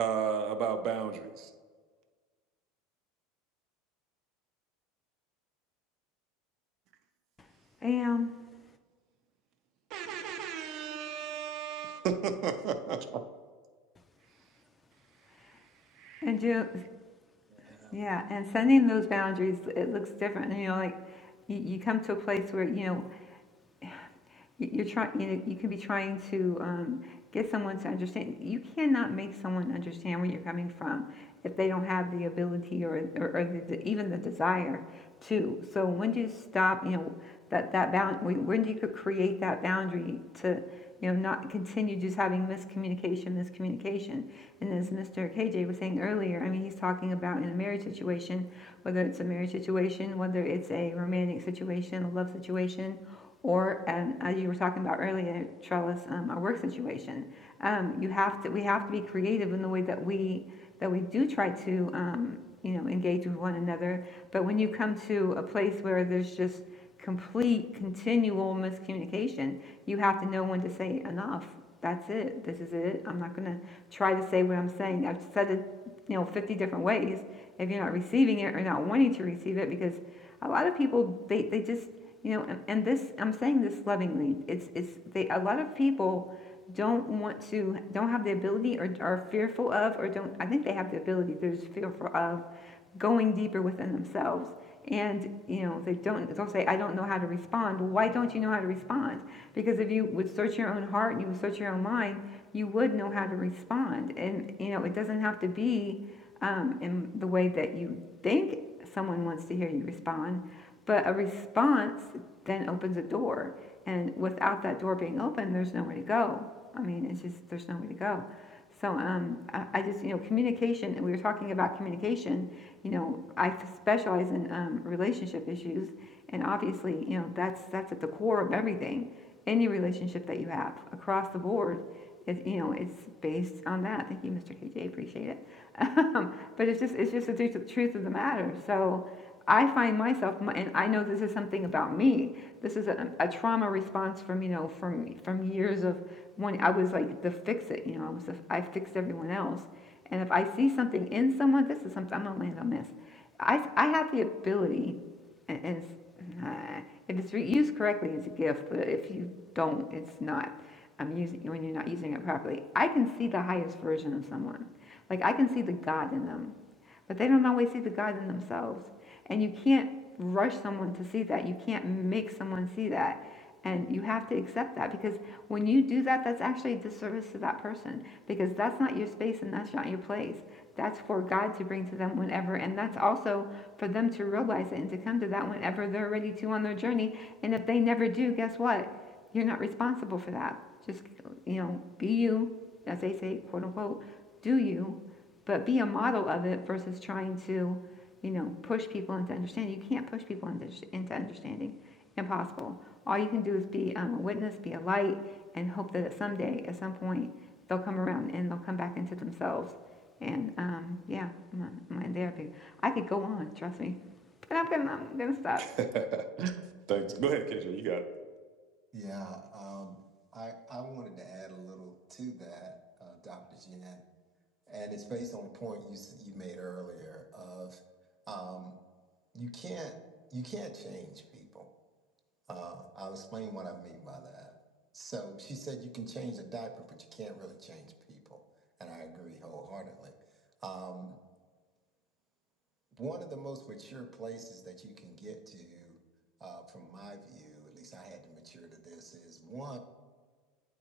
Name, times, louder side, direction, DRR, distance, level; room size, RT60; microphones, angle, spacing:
voice 1, 0.0-1.5 9.9-13.1 15.9-16.2 215.6-218.1, right 7 dB, 55° right, 7 dB, 0.4 m, -33 dB
voice 2, 7.8-8.3 16.2-16.7 17.9-23.4 23.8-24.1 24.3-31.3 31.6-62.4 62.6-66.6 67.0-71.5 71.8-75.6 76.1-81.8 82.2-84.9 85.1-94.5 94.9-106.0 106.4-108.0 108.2-108.6 108.9-111.9 112.5-113.5 113.9-116.5 116.7-129.1 129.5-130.7 131.0-131.8 132.3-132.9 133.2-155.0 155.5-155.8 156.2-156.8 157.1-166.5 166.9-168.8 169.1-169.9 170.2-188.9 189.3-190.6 190.9-192.5 192.9-194.1 194.4-195.0 195.5-197.8 198.2-201.7 202.2-202.7 203.1-205.2 205.5-207.3 207.7-209.7 210.2-213.9 214.5-215.6, left 3 dB, 20° left, 8 dB, 0.3 m, -31 dB
voice 3, 17.5-18.1 213.8-213.9 217.1-217.3 218.9-220.1 220.3-224.0 224.7-227.8 228.3-228.8 229.3-230.0 230.3-231.7 232.5-234.6 234.9-238.4 238.8-240.1 240.6-241.2 242.9-246.0 246.4-249.8, right 2 dB, 20° right, 5 dB, 0.6 m, -44 dB
8.5 x 3.8 x 2.9 m, 1.5 s
supercardioid pair, 120°, 0 cm